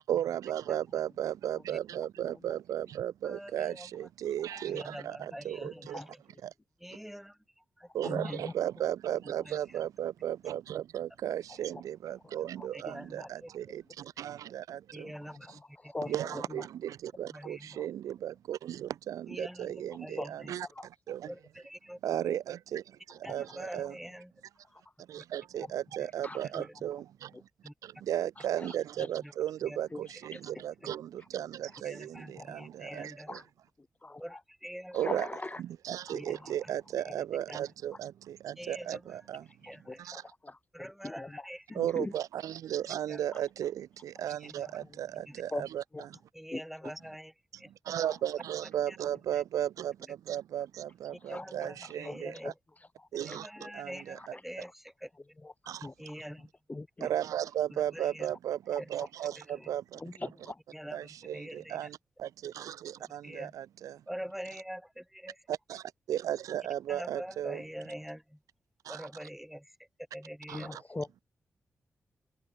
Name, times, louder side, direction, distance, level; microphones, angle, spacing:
voice 1, 0.1-6.0 6.4-6.5 7.9-15.1 16.1-20.7 21.1-21.3 22.0-23.9 25.1-27.3 27.8-33.4 34.9-35.3 35.6-39.4 40.0-40.2 41.8-46.2 47.9-52.3 53.1-53.5 53.7-54.2 55.7-55.9 57.0-60.3 60.9-64.0 65.5-67.6 68.8-69.1 70.5-70.8, right 11 dB, 85° right, 0.6 m, -35 dB
voice 2, 3.2-4.1 4.6-6.2 6.8-8.4 9.2-9.8 11.3-11.4 12.7-13.8 14.9-16.2 17.3-17.8 19.3-20.5 21.3-22.4 23.2-24.4 25.2-25.3 26.0-26.1 26.4-26.8 27.6-27.7 29.2-29.3 29.7-29.8 30.1-30.3 31.8-33.3 34.2-35.0 36.2-36.7 37.1-37.2 37.5-37.6 38.6-40.1 40.7-41.8 43.1-43.2 44.3-44.8 45.3-45.4 46.3-47.7 48.9-49.0 49.3-49.4 51.2-52.6 53.2-55.1 56.0-56.5 57.0-57.1 57.7-58.3 58.8-58.9 59.4-59.7 60.7-61.9 63.0-63.5 64.1-65.5 66.9-68.4 68.9-70.7, equal, 5° right, 6.2 m, -46 dB
voice 3, 4.4-4.9 5.9-6.0 8.0-8.5 12.6-12.7 13.2-13.3 15.8-16.7 17.7-17.9 20.2-20.3 20.7-20.9 23.3-23.4 24.7-24.8 26.2-26.6 28.4-29.1 29.9-30.0 30.3-30.4 32.4-33.0 33.3-33.4 34.0-34.4 34.9-35.6 36.1-36.5 37.1-37.2 39.9-40.6 41.0-41.3 41.8-42.1 43.3-43.4 45.5-45.7 45.9-46.0 46.5-46.6 47.9-48.1 51.3-51.7 52.0-52.1 52.4-52.5 53.0-53.4 54.2-54.3 55.6-55.9 56.7-57.1 58.7-58.8 60.0-60.6 70.5-71.2, left 2 dB, 25° left, 1.2 m, -41 dB
supercardioid pair, 40°, 6 cm